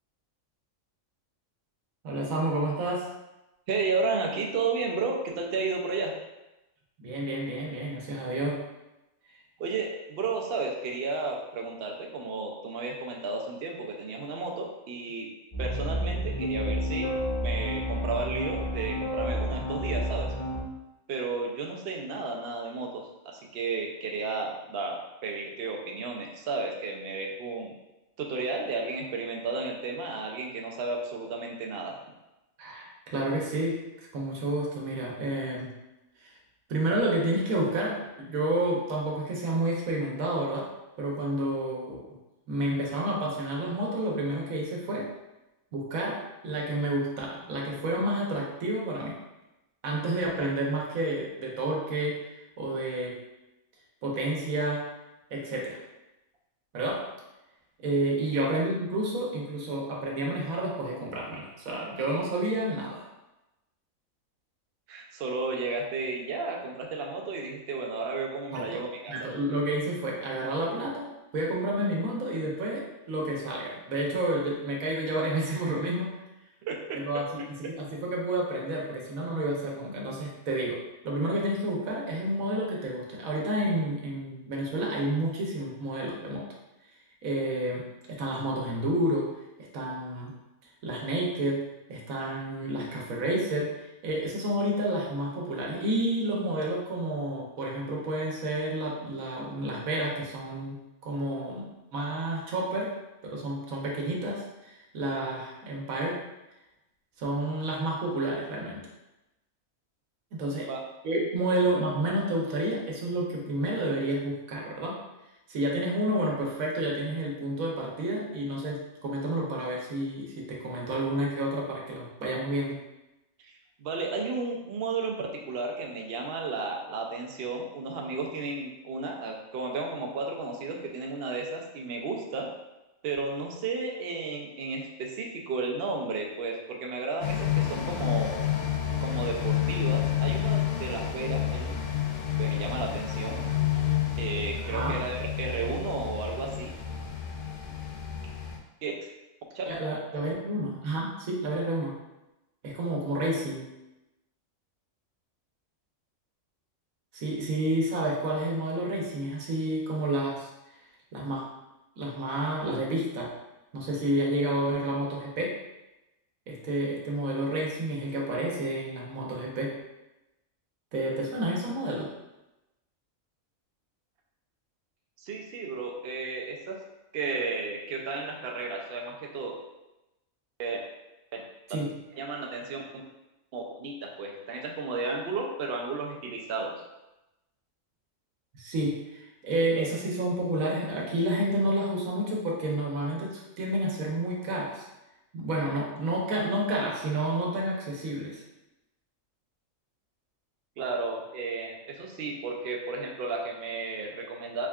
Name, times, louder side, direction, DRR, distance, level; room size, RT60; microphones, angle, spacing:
voice 1, 2.0-3.1 7.0-8.7 32.6-32.8 33.1-35.7 36.2-36.3 36.7-40.7 41.0-42.0 42.5-45.1 45.7-49.2 49.8-53.2 54.0-54.9 55.3-55.8 56.7-57.1 57.8-63.0 68.5-68.8 69.1-71.1 71.3-76.1 76.9-77.4 77.7-86.5 87.2-89.3 89.7-90.3 90.8-102.9 103.2-106.2 107.2-108.8 110.3-110.7 111.0-115.0 115.5-122.8 144.6-145.0 149.7-152.0 152.6-153.7 157.1-160.5 161.1-161.5 162.0-163.4 163.7-165.6 166.5-169.8 170.9-172.1 181.7-182.0 188.5-194.8 195.3-198.4, right 1 dB, 85° right, -2 dB, 1.2 m, -30 dB
voice 2, 3.7-6.1 9.6-15.3 15.6-20.3 21.1-27.7 28.2-31.9 58.3-58.5 64.9-69.3 76.6-77.2 77.6-77.7 110.7-110.8 123.4-132.5 133.0-138.4 139.0-141.7 142.4-143.4 144.2-146.7 148.8-148.9 149.5-149.6 175.2-176.8 177.1-179.6 180.6-180.8 181.3-181.4 182.2-183.0 183.5-186.8 200.8-204.7, right 3 dB, 65° right, 1 dB, 0.6 m, -33 dB
sound 1, 15.5-20.6, equal, 30° left, 0.5 m, -30 dB
sound 2, 137.2-148.6, left 10 dB, 70° left, 0.9 m, -29 dB
3.5 x 3.3 x 2.3 m, 0.97 s
omnidirectional pair, 1.4 m